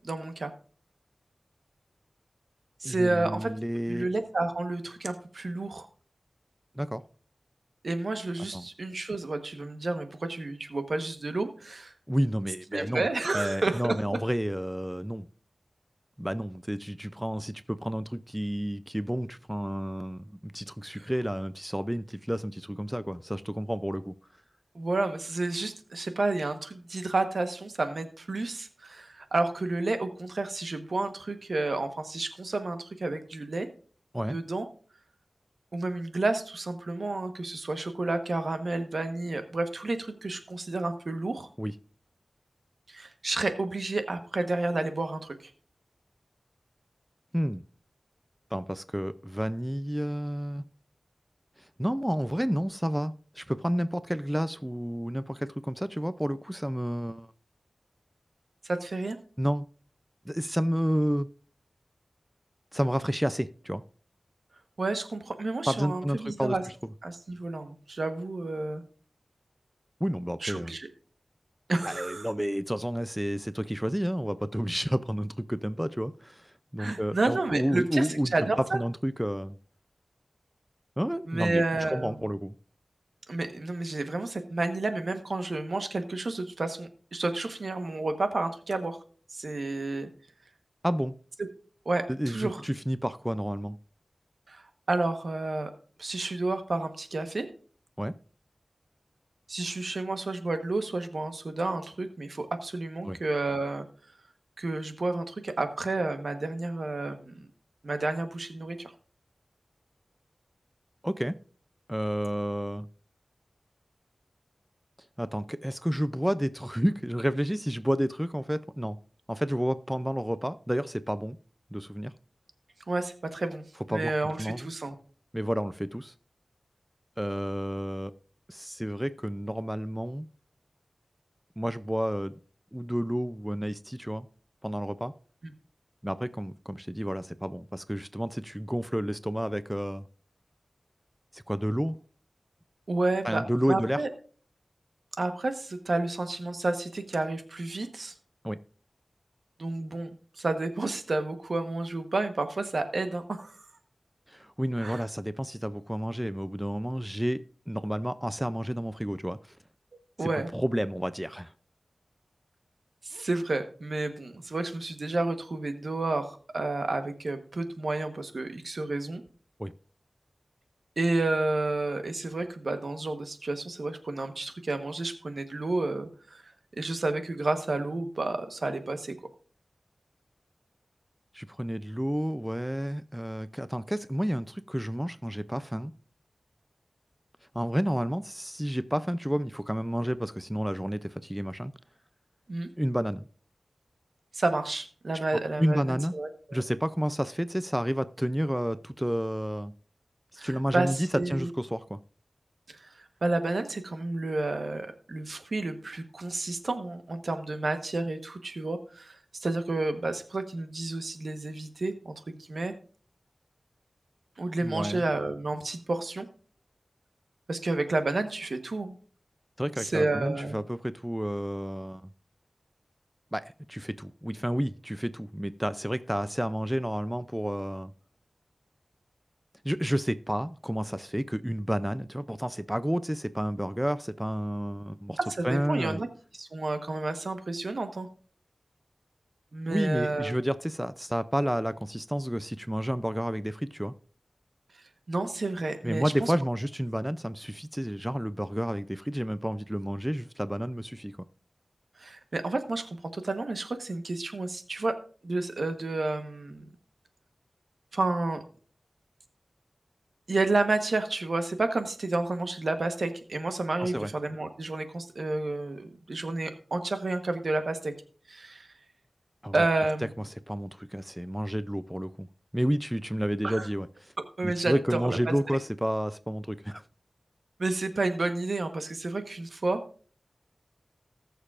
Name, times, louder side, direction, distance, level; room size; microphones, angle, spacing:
voice 1, 0.0-0.5 2.8-3.5 3.9-5.9 7.8-11.9 12.7-14.2 20.9-21.1 24.7-33.7 34.3-34.6 35.7-41.5 42.9-45.5 58.6-59.2 64.8-66.6 67.0-68.8 70.4-70.9 71.7-72.3 76.8-78.8 81.3-82.2 83.3-89.0 89.3-90.1 91.8-92.6 94.5-95.7 96.0-97.5 99.5-103.8 104.6-107.4 107.8-108.9 122.9-123.6 123.9-124.9 135.4-135.5 142.9-144.1 145.2-148.1 149.6-153.5 154.8-155.0 160.2-160.5 163.0-169.2 171.0-179.1 192.5-192.7 194.3-196.6 200.4-201.5 202.7-212.7 214.4-216.3 217.5-219.0 219.8-220.6 235.3-236.1 236.3-238.1 239.5-240.4 245.1-246.3 252.0-255.0 255.2-256.6 257.9-258.4 260.3-267.9 268.3-268.7 269.5-270.1 273.4-273.7 274.4-275.6 277.6-279.8, right 2 dB, 75° right, 1.1 m, -30 dB
voice 2, 2.8-4.1 6.8-7.0 8.4-8.7 12.1-13.1 13.3-15.3 16.2-24.1 34.1-34.4 41.6-41.7 47.3-47.6 48.5-50.6 51.6-57.3 59.4-59.7 60.3-61.3 62.7-63.8 65.7-66.6 70.0-70.7 71.8-78.3 78.7-79.6 81.0-81.6 81.9-82.6 90.8-91.2 92.1-93.8 98.0-98.1 103.0-103.2 111.0-111.4 111.9-112.9 115.2-119.0 119.3-121.4 121.7-122.1 123.9-124.1 124.4-124.7 125.3-126.1 127.2-128.1 128.5-130.3 131.6-132.4 132.7-134.3 134.6-135.1 136.0-140.0 141.3-142.0 143.2-144.0 148.4-148.6 154.3-159.4 160.2-161.5 169.6-169.7 181.3-185.9 187.5-191.7 192.8-193.3 195.3-196.1 196.5-199.7 200.3-202.0 214.6-215.0 219.6-222.1 223.3-227.9 229.6-235.2 235.4-236.0 239.7-243.9 245.8-251.1 263.8-264.1 269.4-269.7 270.5-272.3 272.5-273.9 274.4-276.8, equal, 5° right, 0.4 m, -30 dB
19.0 x 6.6 x 2.5 m
wide cardioid pair, 80°, 0 cm